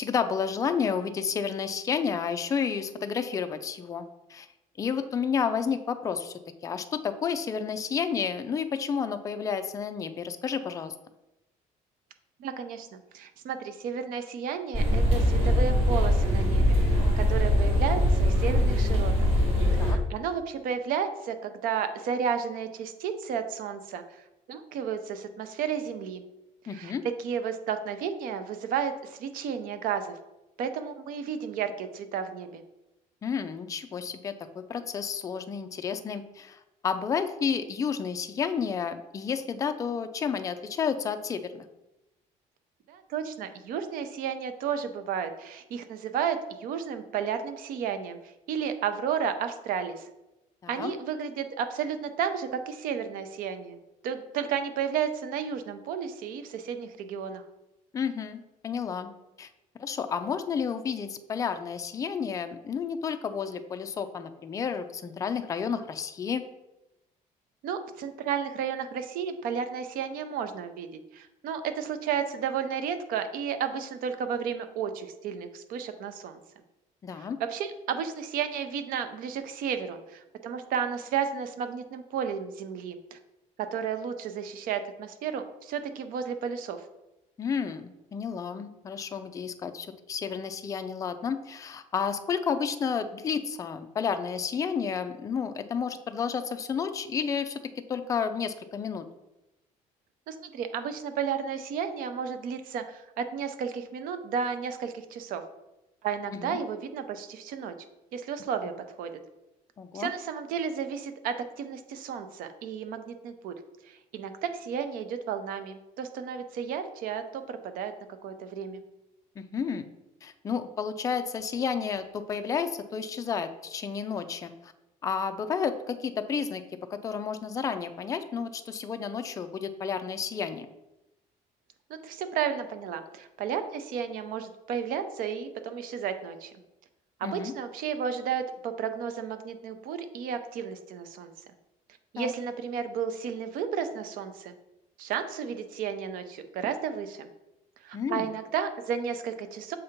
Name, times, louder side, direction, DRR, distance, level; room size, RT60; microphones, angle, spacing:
voice 1, 0.0-4.5 4.8-6.3 6.6-10.9 19.8-20.0 26.7-27.0 33.2-41.6 50.6-50.9 57.9-59.1 59.4-59.5 59.8-66.4 77.0-77.4 87.4-97.6 97.9-99.0 106.4-106.6 109.8-110.1 119.4-119.9 120.2-124.7 125.0-126.6 126.9-130.7 137.2-137.5 142.2-142.3 147.9-148.3, left 6 dB, 25° left, 8 dB, 0.4 m, -31 dB
voice 2, 12.4-16.8 17.2-19.3 19.7-26.2 26.6-26.9 27.2-30.2 30.6-32.6 42.9-50.1 50.7-53.8 54.0-57.4 67.6-76.4 77.1-83.2 83.6-86.9 100.3-105.4 106.0-107.7 108.1-108.7 109.0-109.2 109.9-113.5 113.8-117.9 118.2-118.8 131.9-136.5 137.2-141.3 142.1-144.5 145.0-147.3 147.8-149.8, right 7 dB, 80° right, 9 dB, 0.6 m, -33 dB
sound 1, 14.7-19.9, equal, 45° right, 2.0 m, -22 dB
6.8 x 2.8 x 5.1 m, 0.94 s
cardioid pair, 160°, 14 cm